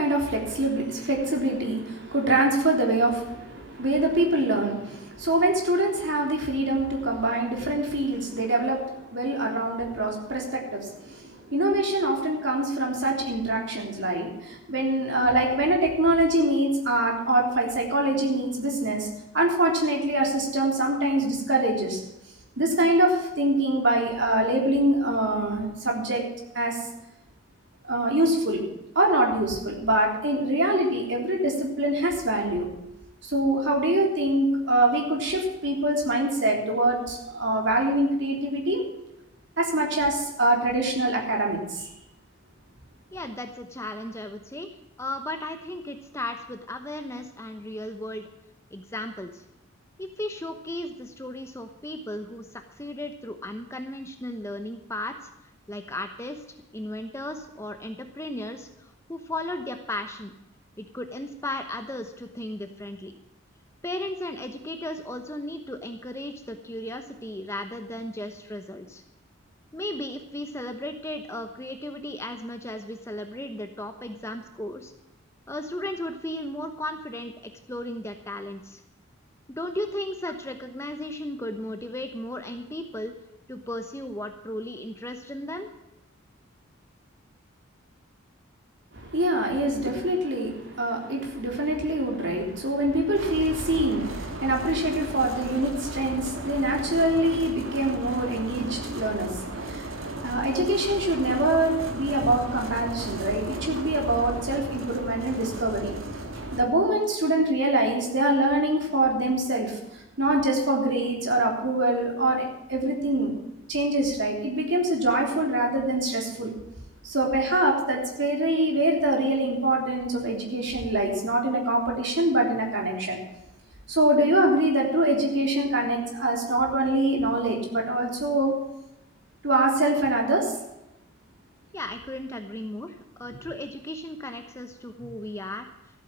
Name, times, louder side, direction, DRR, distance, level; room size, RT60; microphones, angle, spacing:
voice 1, 0.0-19.1 19.3-22.0 22.6-26.2 26.6-26.8 27.9-28.6 29.0-32.7 33.2-38.8 39.6-41.9 88.9-106.0 106.5-109.8 110.2-113.3 113.7-116.5 117.0-123.2 123.9-128.5 129.4-130.5, right 1 dB, 60° right, 1 dB, 3.6 m, -24 dB
voice 2, 43.1-44.7 45.0-48.3 48.7-49.4 50.0-55.1 55.7-56.4 56.7-60.3 60.8-63.1 63.8-69.0 69.7-74.9 75.5-78.8 79.6-83.1 83.5-85.7 131.7-135.7, left 1 dB, 15° left, 7 dB, 1.0 m, -35 dB
sound 1, 93.1-106.6, right 1 dB, 85° right, 1.8 m, -35 dB
14.0 x 8.5 x 7.4 m, 0.89 s
head